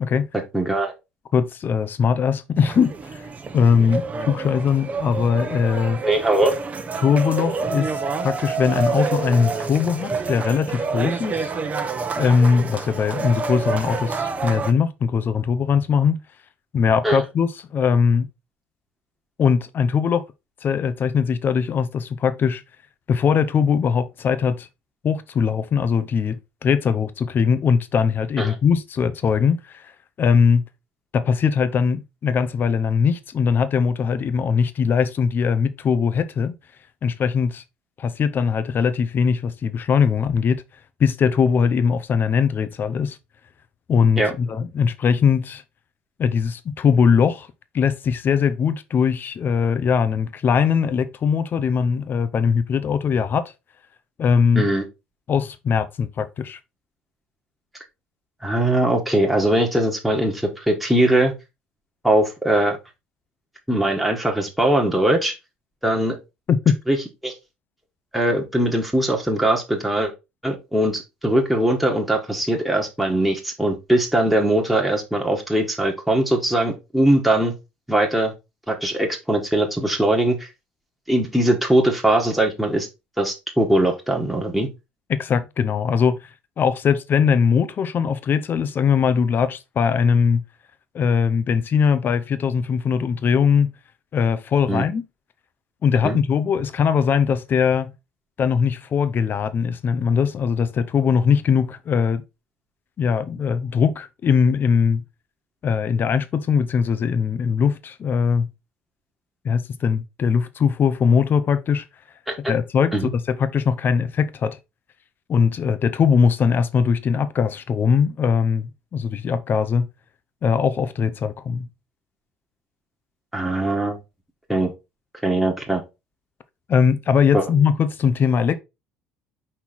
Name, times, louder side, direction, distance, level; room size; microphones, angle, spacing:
voice 1, 0.5-0.9 6.0-6.5 17.0-17.2 28.4-28.5 44.2-44.3 54.5-54.8 58.4-61.3 62.0-62.8 63.7-65.4 65.8-66.2 66.9-67.0 67.2-67.3 68.1-70.1 70.4-77.5 77.9-78.3 78.7-80.5 81.1-82.9 83.2-84.7 94.7-94.8 96.0-96.2 112.3-112.4 112.9-113.1 123.3-124.0 124.5-124.7 125.2-125.8 127.3-127.4, right 1 dB, ahead, 1.6 m, -20 dB
voice 2, 1.3-3.2 3.5-6.0 7.0-11.5 12.2-16.2 16.7-18.3 19.4-20.2 20.6-22.6 23.1-24.7 25.0-26.4 26.6-29.9 30.2-30.6 31.1-36.5 37.0-37.6 38.0-40.6 41.0-43.2 43.9-45.6 46.2-47.5 47.7-53.5 54.2-54.7 55.3-56.6 66.5-66.8 85.1-86.3 86.6-90.4 90.9-93.7 94.1-95.0 95.8-97.9 98.4-102.2 103.0-105.0 105.6-108.5 109.4-111.9 112.5-112.9 113.4-114.6 115.3-119.9 120.4-121.7 126.7-128.6, left 6 dB, 40° left, 0.8 m, -20 dB
sound 1, 2.6-14.7, right 4 dB, 30° right, 1.0 m, -28 dB
5.5 x 4.4 x 4.0 m
figure-of-eight pair, 60°, 5 cm